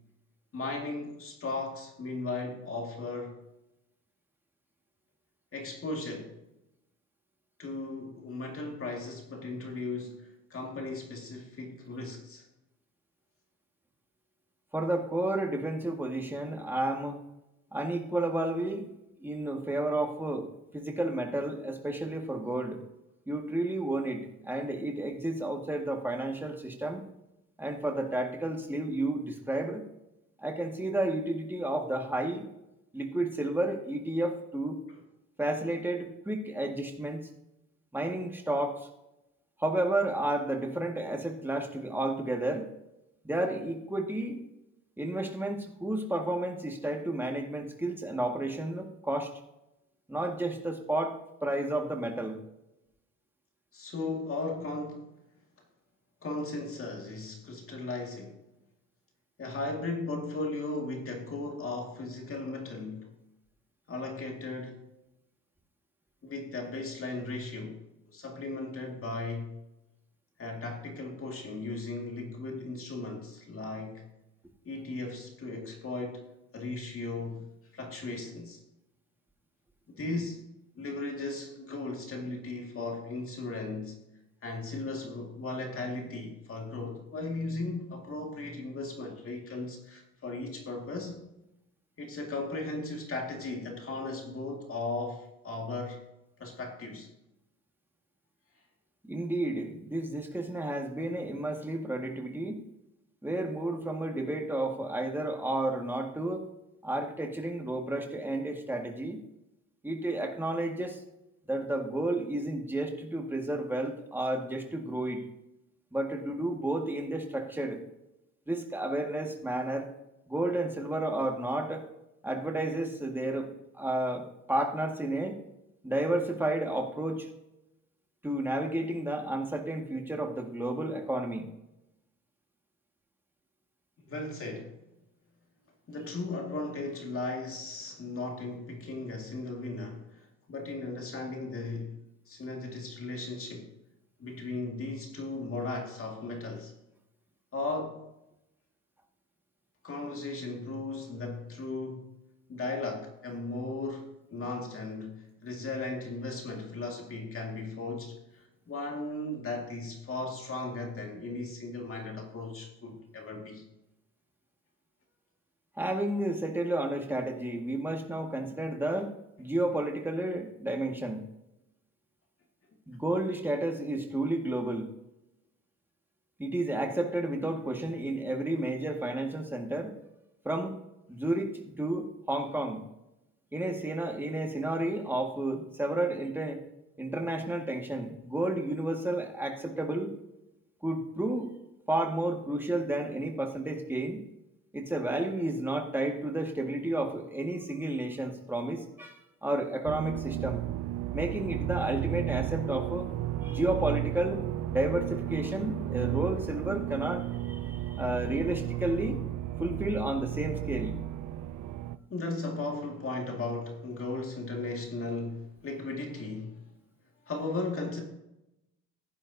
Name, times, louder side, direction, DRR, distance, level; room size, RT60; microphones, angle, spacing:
voice 1, 0.5-3.4 5.5-6.4 7.6-12.5 34.9-35.0 53.7-55.1 56.2-58.4 59.4-63.1 63.9-64.8 66.2-69.5 70.4-74.0 74.6-76.3 76.5-77.5 77.7-78.6 80.0-80.4 80.8-84.0 84.4-91.3 92.0-96.0 96.4-97.1 134.1-134.7 135.9-142.0 142.3-143.7 144.2-146.7 147.5-148.0 149.8-152.1 152.5-163.6 212.1-216.7 217.3-218.0, left 3 dB, 45° left, 1 dB, 2.2 m, -36 dB
voice 2, 14.7-17.2 17.7-18.9 19.2-22.8 23.3-27.0 27.6-29.9 30.4-32.5 32.9-34.8 35.4-37.3 37.9-38.9 39.6-42.7 43.2-44.4 45.0-49.3 50.1-52.4 99.0-102.6 103.2-106.5 106.8-109.2 109.8-111.0 111.5-115.2 115.9-117.8 118.5-119.9 120.3-121.8 122.2-123.5 123.8-125.4 125.8-127.3 128.2-131.5 165.8-171.2 172.9-174.9 176.4-180.0 180.4-180.7 181.1-182.8 183.5-186.6 187.0-190.1 190.8-191.5 191.9-194.2 194.7-200.6 201.1-203.1 203.4-204.4 204.7-209.2 209.6-211.0, right 1 dB, 5° right, 1 dB, 1.9 m, -31 dB
sound 1, 199.8-212.0, right 13 dB, 75° right, 0.6 m, -33 dB
15.5 x 11.0 x 2.8 m, 0.89 s
cardioid pair, 90°, 30 cm